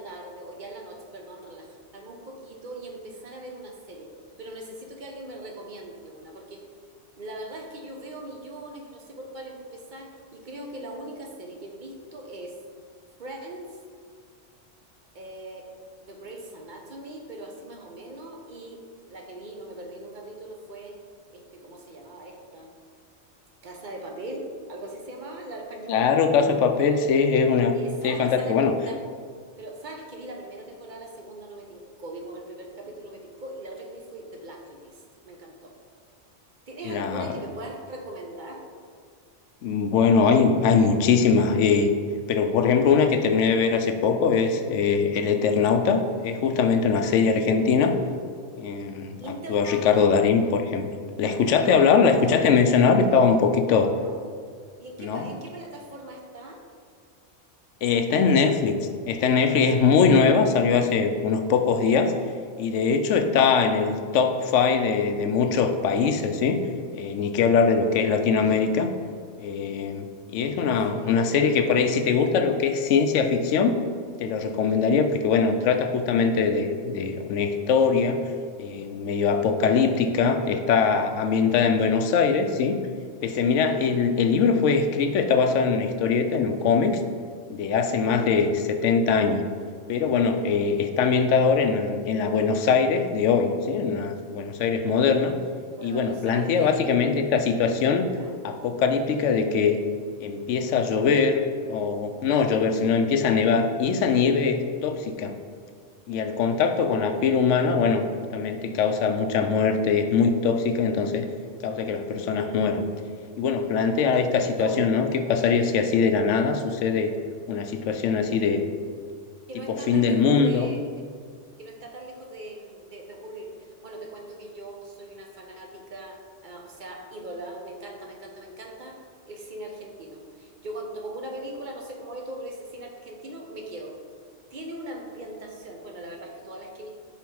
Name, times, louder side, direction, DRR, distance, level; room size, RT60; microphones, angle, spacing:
voice 1, 0.0-4.1 4.4-6.6 7.2-12.6 13.2-13.8 15.1-15.7 16.0-18.8 19.1-21.0 21.3-22.7 23.6-26.1 27.7-29.0 29.6-35.0 35.2-35.7 36.7-38.6 49.2-50.1 53.0-54.2 54.8-56.6 70.6-71.2 84.1-84.2 95.7-96.8 98.1-98.3 106.7-107.3 113.9-114.3 114.6-114.8 119.5-121.1 121.6-129.0 129.3-133.9 134.5-137.0, right 1 dB, 45° right, 1 dB, 0.9 m, -40 dB
voice 2, 25.9-27.7 28.0-28.8 36.8-37.4 39.6-41.9 42.3-47.9 48.6-49.2 49.5-53.9 55.0-55.3 57.8-58.8 59.1-62.1 62.6-66.6 66.9-68.9 69.4-73.8 74.2-78.2 78.6-82.8 83.2-87.0 87.5-89.4 89.9-95.4 95.8-98.1 98.4-99.8 100.2-101.4 101.7-105.3 106.1-111.3 111.6-112.9 113.4-117.1 117.5-118.6 119.7-120.7, left 5 dB, 80° left, 6 dB, 0.9 m, -22 dB
5.6 x 4.2 x 4.6 m, 2.1 s
omnidirectional pair, 1.2 m